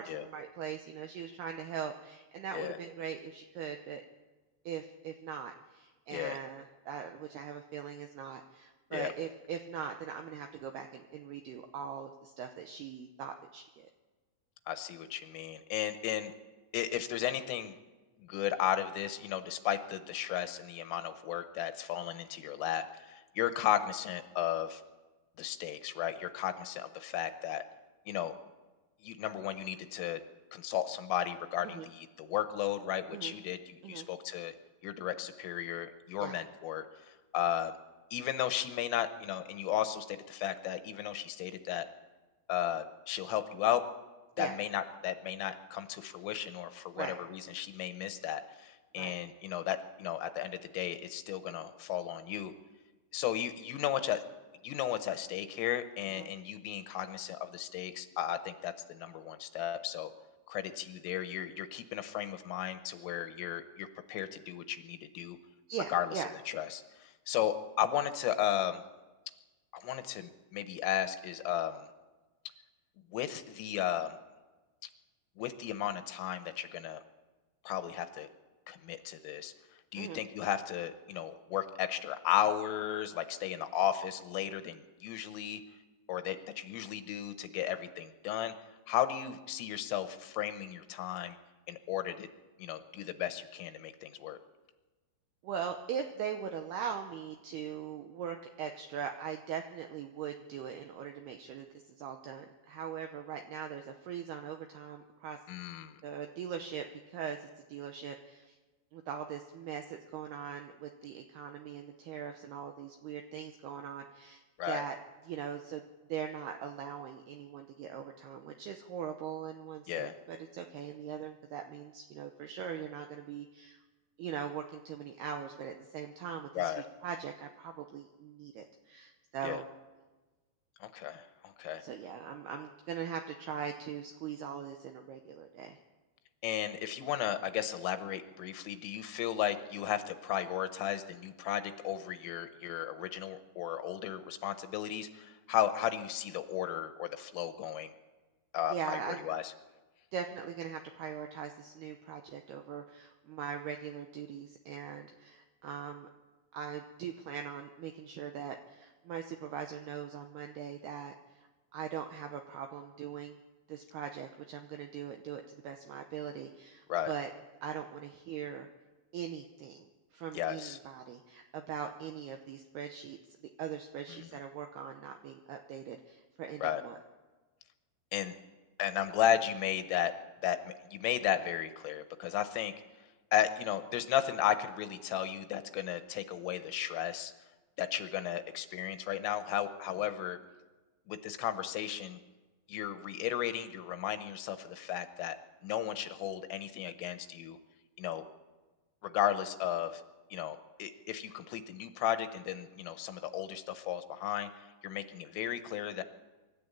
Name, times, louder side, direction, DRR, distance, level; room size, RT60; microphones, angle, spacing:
voice 1, 0.0-4.0 4.7-13.9 31.6-31.9 33.1-33.3 33.8-34.1 36.2-36.4 44.4-44.5 47.0-47.2 49.0-49.1 56.1-56.3 65.7-66.3 79.9-80.2 95.4-105.4 106.0-108.6 108.9-115.0 115.2-115.8 116.1-123.8 124.2-129.7 131.8-135.8 148.7-149.2 150.1-156.1 156.5-163.4 163.7-167.3 167.6-168.7 169.1-173.2 173.6-177.0, right 8 dB, 90° right, 6 dB, 2.3 m, -41 dB
voice 2, 14.7-16.3 16.7-17.7 18.2-24.8 25.4-27.6 28.1-28.4 29.0-30.2 30.5-34.5 34.8-36.9 37.3-37.7 38.1-41.9 42.5-43.8 44.4-52.5 53.1-54.2 54.6-60.1 60.5-65.4 65.9-68.8 69.7-71.9 73.1-74.2 74.8-74.9 75.4-77.0 77.7-78.3 78.7-79.5 79.9-85.6 86.1-88.5 88.9-91.4 91.7-92.3 92.6-94.4 105.5-106.0 114.6-114.9 119.9-120.1 126.6-126.8 129.4-129.6 130.8-131.8 136.4-147.9 148.5-149.5 166.9-167.1 170.4-170.8 174.1-174.3 176.6-176.8 178.1-178.3 178.8-180.1 180.4-182.7 183.3-187.3 187.8-190.4 191.1-192.2 192.7-195.4 195.6-197.6 198.0-198.3 199.0-200.0 200.3-206.0, left 11 dB, 85° left, 10 dB, 3.6 m, -34 dB
24.0 x 13.0 x 8.7 m, 1.2 s
omnidirectional pair, 5.9 m